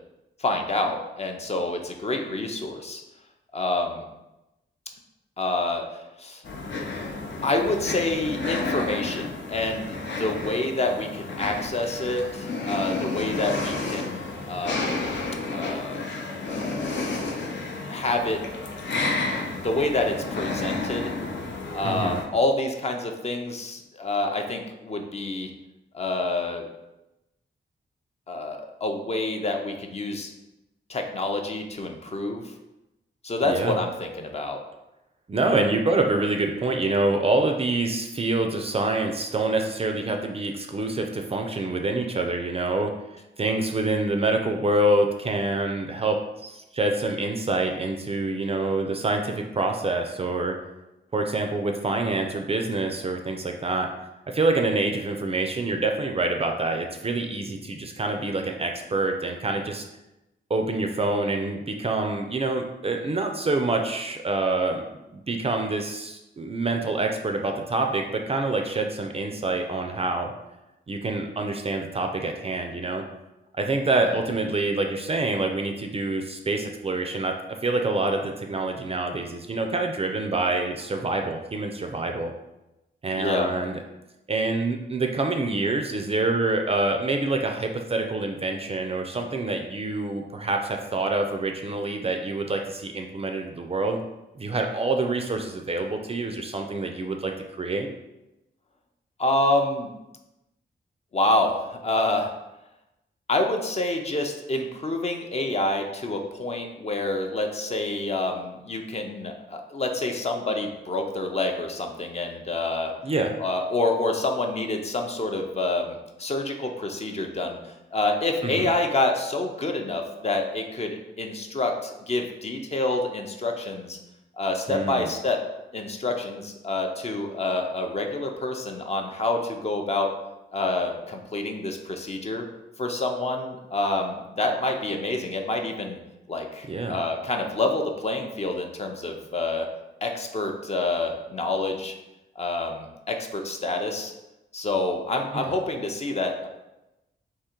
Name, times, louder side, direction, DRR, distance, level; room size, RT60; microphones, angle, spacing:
voice 1, 0.4-3.0 3.5-4.0 5.4-5.8 6.2-6.4 7.4-15.0 15.5-16.0 16.5-17.1 17.9-18.4 19.6-21.1 21.7-25.5 25.9-26.7 28.3-30.3 30.9-32.5 33.2-34.6 83.1-83.5 99.2-99.9 101.1-102.3 103.3-112.9 113.4-124.0 124.4-125.4 125.7-130.1 130.5-132.4 132.8-136.0 136.3-139.7 140.0-142.0 142.4-144.1 144.5-146.5, left 2 dB, 35° left, 4 dB, 0.4 m, -27 dB
sound 1, 6.4-22.2, left 3 dB, 75° left, 0.7 m, -31 dB
voice 2, 21.8-22.2 33.5-33.8 35.3-42.9 43.4-50.6 51.1-53.9 54.3-59.8 60.5-64.8 65.1-70.3 70.9-73.1 73.5-82.3 83.0-83.7 84.3-94.0 94.4-97.9 113.0-113.3 118.4-118.7 124.7-125.1 136.7-137.0 145.3-145.4, right 2 dB, 30° right, 4 dB, 0.4 m, -26 dB
3.6 x 2.9 x 4.3 m, 0.95 s
wide cardioid pair, 170°, 19 cm